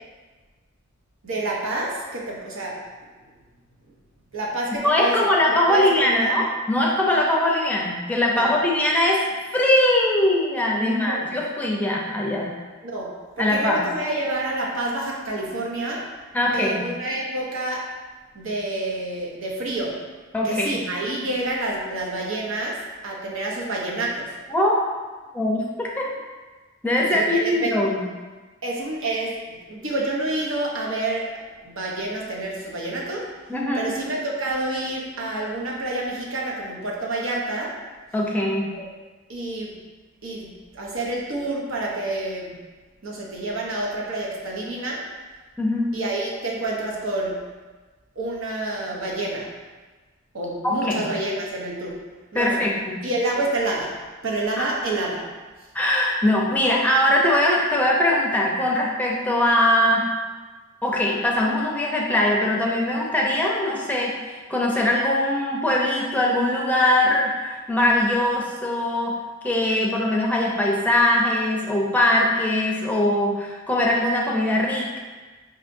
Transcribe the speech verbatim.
de la paz, que te, o sea, la paz que No es como la paz boliviana, ¿no? No es como la paz boliviana, que la paz boliviana es fría. Además, yo fui ya allá. No, a la paz. Yo te voy a llevar a La Paz, Baja California, okay. En una época de, de frío. Okay. Que sí, ahí llegan las, las ballenas a tener a sus ballenatos. Oh. Oh. Debe ser lindo. Es un, es, digo, yo no he ido a ver ballenas tener sus ballenatos, uh-huh. Pero sí me ha tocado ir a alguna playa mexicana como Puerto Vallarta. Okay. Y, y hacer el tour para que, no sé, te llevan a otra playa que está divina, uh-huh. Y ahí te encuentras con una ballena o okay. Muchas ballenas en el tour. Perfecto. Y el agua está helada, pero helada, helada. No, mira, ahora te voy, a, te voy a preguntar con respecto a... Ok, pasamos unos días de playa, pero también me gustaría, no sé, conocer algún pueblito, algún lugar maravilloso, que por lo menos haya paisajes o parques o comer alguna comida rica.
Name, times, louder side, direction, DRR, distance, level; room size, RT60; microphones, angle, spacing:
voice 1, 1.2-2.8 4.3-5.3 5.7-6.3 8.4-8.5 10.8-11.2 12.8-16.0 16.5-17.9 18.3-20.0 20.4-24.3 27.0-27.7 28.6-29.4 29.7-31.3 31.6-33.3 33.7-37.8 38.7-38.8 39.3-39.7 40.2-40.5 40.7-42.5 43.0-45.0 45.9-47.4 48.2-49.5 50.3-52.0 52.3-52.7 53.0-53.9 54.2-55.2, right 2 dB, 75° right, -2 dB, 0.8 m, -28 dB
voice 2, 4.8-9.2 9.5-12.5 13.4-13.8 16.3-16.8 20.3-20.8 24.5-24.8 25.3-26.1 26.8-28.1 33.5-33.9 38.1-38.6 45.6-46.0 50.6-51.1 52.3-53.0 54.6-54.7 55.7-60.0 60.8-64.2 64.5-69.2 69.4-75.0, left 1 dB, 10° left, -3 dB, 0.5 m, -21 dB
4.7 x 2.8 x 2.6 m, 1.3 s
head